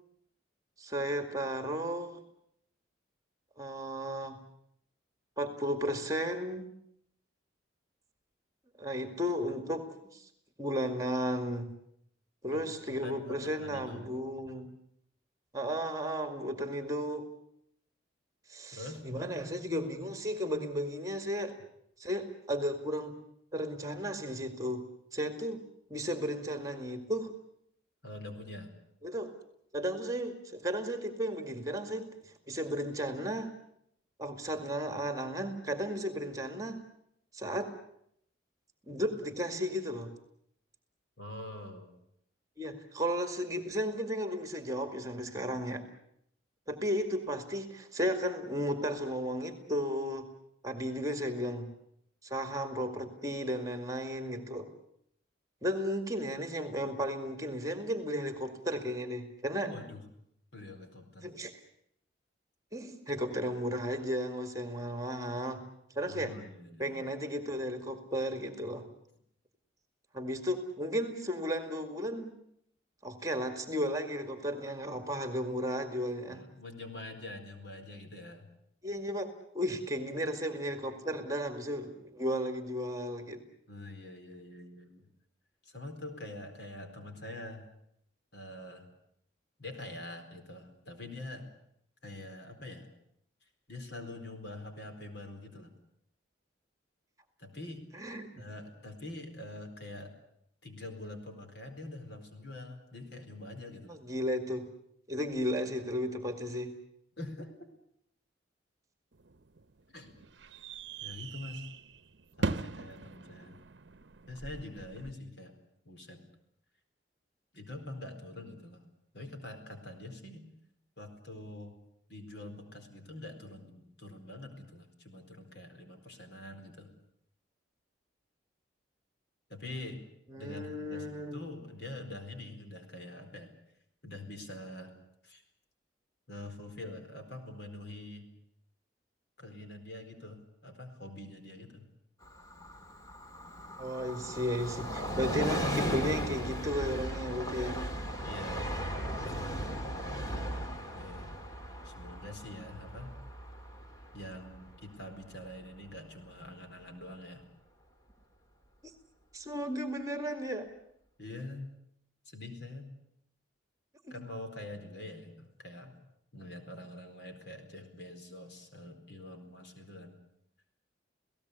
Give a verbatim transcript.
saya taruh uh, empat puluh persen uh, itu untuk bulanan, terus tiga puluh persen nabung. Ah, ah, ah, buatan hidup. Terus? Gimana ya? Saya juga bingung sih kebagi-baginya. Saya saya agak kurang terencana sih di situ. Saya tuh bisa berencananya itu kalau udah punya. Gitu. Kadang tuh saya, kadang saya tipe yang begini. Kadang saya bisa berencana saat angan-angan. Kadang bisa berencana saat drop dikasih gitu loh. Oh. Iya. Kalau segi persen mungkin saya belum bisa jawab ya sampai sekarang ya. Tapi itu pasti saya akan memutar semua uang itu. Tadi juga saya bilang saham, properti dan lain-lain gitu. Dan mungkin ya, ini yang, yang paling mungkin nih, saya mungkin beli helikopter kayaknya deh. Karena Waduh, beli helikopter. helikopter yang murah aja, nggak usah yang mahal-mahal. Karena kayak pengen aja gitu ada helikopter gitu loh. Habis itu mungkin sebulan dua bulan oke okay lah, jual lagi helikopternya, nggak apa harga murah jualnya. Buat nyoba aja, nyoba aja gitu ya. Iya nyoba, wih kayak gini rasanya punya helikopter, dan habis itu jual lagi jual gitu. Oh iya iya iya iya. Sama tuh kayak kayak teman saya, eh dia kaya gitu, tapi dia kayak apa ya? Dia selalu nyoba H P-H P baru gitu loh. Tapi eh, tapi eh, kayak tiga bulan pemakaian dia udah langsung jual. Jadi kayak nyoba aja gitu. Oh, gila itu, itu gila sih itu lebih tepatnya sih. Ya gitu mas. Sama sih kayak teman saya. Ya saya juga ini sih kayak buset. Itu apa nggak turun gitu loh. Tapi kata kata dia sih waktu dijual bekas gitu nggak turun turun banget gitu loh. Cuma turun kayak lima persenan gitu. Tapi dengan harga segitu Hmm, dia udah ini udah kayak apa ya? Udah bisa nge-fulfill apa memenuhi keinginan dia gitu, apa hobinya dia gitu. oh I see, I see. Berarti emang tipenya yang kayak gitu lah orangnya berarti ya. Iya, oke. Semoga sih ya apa yang kita bicarain ini nggak cuma angan-angan doang ya. Semoga beneran ya. Iya, sedih saya. Kan mau kaya juga ya gitu. Kayak ngelihat orang-orang lain kayak Jeff Bezos, eh, Elon Musk gitu kan.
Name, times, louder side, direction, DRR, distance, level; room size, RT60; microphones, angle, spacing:
voice 1, 0.8-2.2 3.6-4.4 5.4-6.7 8.8-9.9 10.1-10.3 10.6-11.7 12.4-14.7 15.5-17.3 18.5-21.5 22.0-23.2 23.5-24.8 25.1-25.6 25.9-27.3 29.0-29.3 29.7-33.5 34.2-36.8 37.3-37.7 38.9-40.1 42.6-45.8 46.7-50.3 50.6-51.7 52.2-54.7 55.6-59.7 61.2-61.5 62.7-65.6 66.0-66.3 66.8-68.9 70.1-72.4 73.0-76.4 78.8-79.3 79.5-83.4 97.9-98.3 103.9-104.7 105.1-106.7 130.3-131.4 143.8-147.8 159.3-160.7 164.1-164.2, equal, 20° right, 7 dB, 2.1 m, -34 dB
voice 2, 13.0-14.0 18.7-19.3 28.0-28.7 41.2-41.9 59.6-60.0 60.5-61.3 66.1-67.1 76.3-78.5 83.7-85.1 85.6-87.7 88.3-88.9 89.6-91.5 92.0-92.9 93.7-95.7 97.4-97.8 98.4-100.1 100.6-104.0 107.2-107.7 109.9-110.1 111.0-111.6 112.4-113.6 114.3-115.5 115.9-116.2 117.5-118.8 119.1-120.5 121.0-121.8 122.1-126.9 129.5-130.0 130.4-133.5 134.0-134.9 135.2-135.4 136.3-138.3 139.4-141.9 148.2-148.7 150.1-151.3 151.8-153.1 154.1-157.4 161.2-161.7 162.3-162.9 164.1-166.0 166.3-170.2, left 1 dB, 60° left, 5 dB, 4.3 m, -45 dB
sound 1, 109.1-115.1, right 3 dB, 65° right, 0.9 m, -41 dB
Train, 142.2-155.5 155.9-156.0, equal, 20° left, 2.5 m, -37 dB
29.0 x 17.5 x 8.3 m, 0.73 s
head